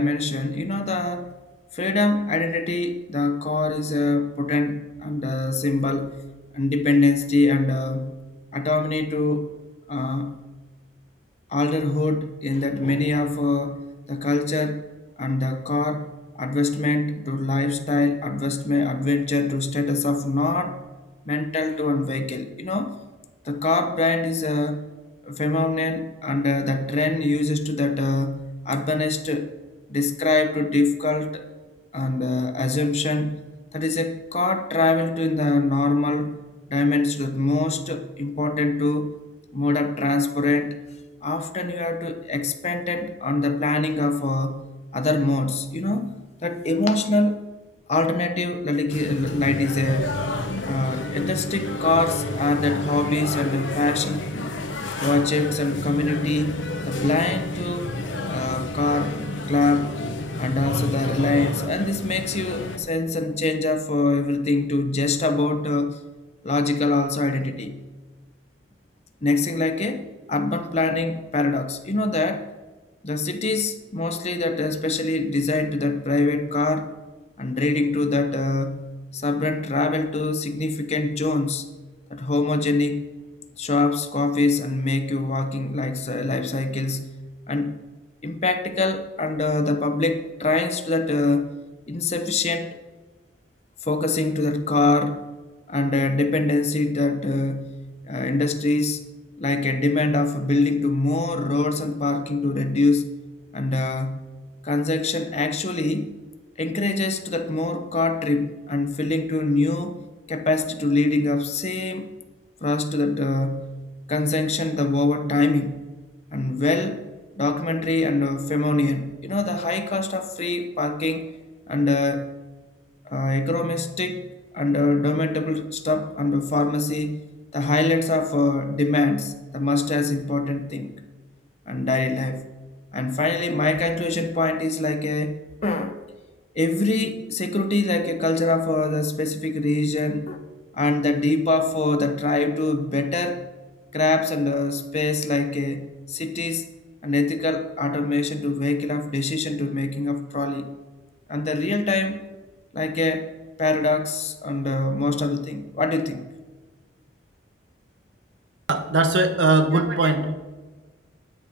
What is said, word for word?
mentioned, you know, the freedom identity, the core is a potent and a symbol, independency and uh, autonomy to uh, alderhood in that many of uh, the culture and the core adjustment to lifestyle adjustment adventure to status of not mental to one vehicle, you know, the car brand is a phenomenon and uh, the trend uses to that uh, urbanist describe to difficult and uh, assumption that is a car travel to in the normal dimensions the most important to mode of transport. Often you have to expand it on the planning of uh, other modes, you know, that emotional alternative like uh, light is a uh, enthusiastic cars are that hobbies and the passion projects and community the blind to uh, car club and also the reliance, and this makes you sense and change of uh, everything to just about uh, logical also identity. Next thing like a urban planning paradox. You know that the cities mostly that especially designed to that private car and leading to that uh, suburban travel to significant zones that homogenic shops, coffees and make you walking like cy- life cycles and impractical and uh, the public tries to that uh, insufficient focusing to that car and uh, dependency that uh, uh, industries like a demand of building to more roads and parking to reduce and uh, consumption actually encourages to that more car trip and filling to new capacity to leading of same for us to that uh, consumption the over timing and well documentary and uh, femonian, you know, the high cost of free parking and uh, uh, economistic and uh, documentable stuff and uh, pharmacy, the highlights of uh, demands, the must as important thing and daily life. And finally, my conclusion point is like a every security like a culture of uh, the specific region and the deep of uh, the drive to better crafts and uh, space like uh, cities and ethical automation to vehicle of decision to making of trolley and the real time like a paradox and uh, most of the thing. What do you think? That's a, uh good point.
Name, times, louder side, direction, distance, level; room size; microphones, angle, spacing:
voice 1, 0.0-1.3 1.7-6.2 6.5-8.2 8.5-9.5 9.9-10.4 11.5-13.8 14.1-14.8 15.2-16.1 16.3-20.8 21.2-22.9 23.4-24.8 25.2-29.5 29.9-31.5 31.9-33.4 33.7-36.3 36.7-39.1 39.5-40.8 41.2-47.4 47.9-50.2 50.6-54.3 55.0-56.6 56.8-57.9 58.3-59.2 59.5-59.9 60.4-66.0 66.4-67.7 69.2-72.4 73.0-76.9 77.4-81.7 82.1-83.0 83.6-87.1 87.5-87.7 88.2-91.5 91.9-92.7 93.8-95.2 95.7-99.0 99.4-103.1 103.5-104.3 104.6-106.1 106.6-110.0 110.3-112.1 112.6-113.8 114.1-115.8 116.3-117.1 117.4-121.3 121.7-122.3 123.0-124.2 124.5-127.2 127.5-130.9 131.7-132.5 132.9-136.0 136.5-140.4 140.7-143.5 143.9-146.6 147.0-150.7 151.3-152.2 152.7-153.3 153.6-156.3, left 2 dB, 35° left, 0.9 m, -24 dB
sound 1, 48.9-62.8, left 2 dB, 90° left, 1.2 m, -30 dB
voice 2, 158.7-160.3, right 2 dB, 80° right, 1.2 m, -20 dB
10.0 x 9.8 x 5.2 m
head